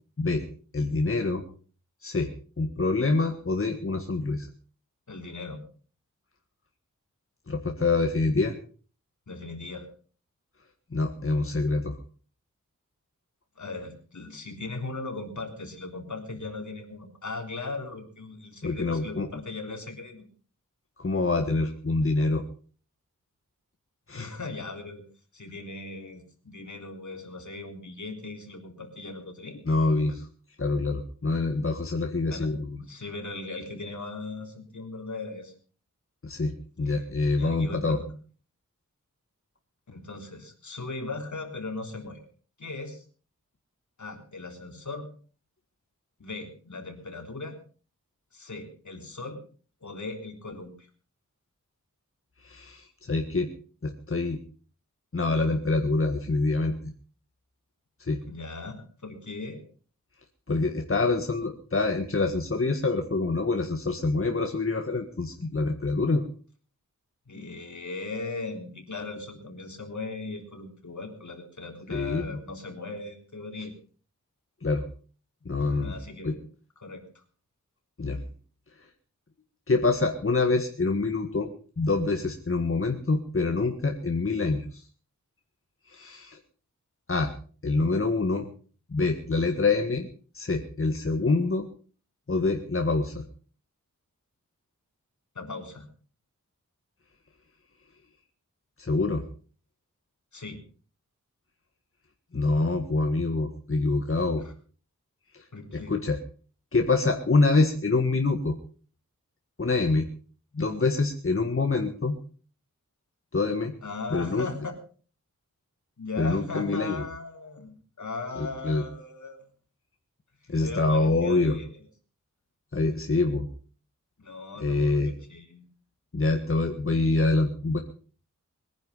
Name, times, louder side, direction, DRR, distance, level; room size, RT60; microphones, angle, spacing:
voice 1, 0.7-1.4 2.0-2.3 2.6-4.5 7.5-8.5 10.9-12.0 18.6-19.3 21.0-22.4 24.1-24.3 29.7-30.3 30.6-32.8 36.2-38.0 52.4-53.5 53.8-54.4 55.1-56.9 58.0-58.2 60.5-66.3 71.9-72.4 74.6-74.9 75.5-75.9 76.2-76.3 78.0-78.2 78.8-78.9 79.7-81.5 81.8-84.9 85.9-86.4 87.1-87.3 87.6-88.5 88.9-90.1 90.3-91.6 92.3-93.3 98.8-99.2 102.3-104.5 105.3-105.4 105.7-106.2 106.7-108.6 109.6-110.1 110.5-112.2 113.3-113.7 114.1-114.5 116.2-117.0 118.4-118.8 120.5-121.6 122.7-123.5 124.6-125.1 126.1-127.8, left 3 dB, 40° left, 4 dB, 1.7 m, -26 dB
voice 2, 5.1-5.6 9.3-9.9 13.6-20.3 24.1-25.0 25.3-29.6 32.3-32.5 32.8-35.5 37.4-38.1 39.9-42.2 42.6-43.0 44.0-45.1 46.2-47.6 48.3-49.4 49.8-50.9 58.3-59.6 67.3-73.7 75.6-76.4 76.8-77.2 95.4-95.9 100.3-100.6 104.4-104.5 105.5-105.9 113.8-114.7 116.0-119.4 120.5-121.7 124.2-125.6, left 3 dB, 65° left, 4 dB, 3.7 m, -38 dB
21.5 x 10.5 x 5.6 m, 0.42 s
wide cardioid pair, 85°, 32 cm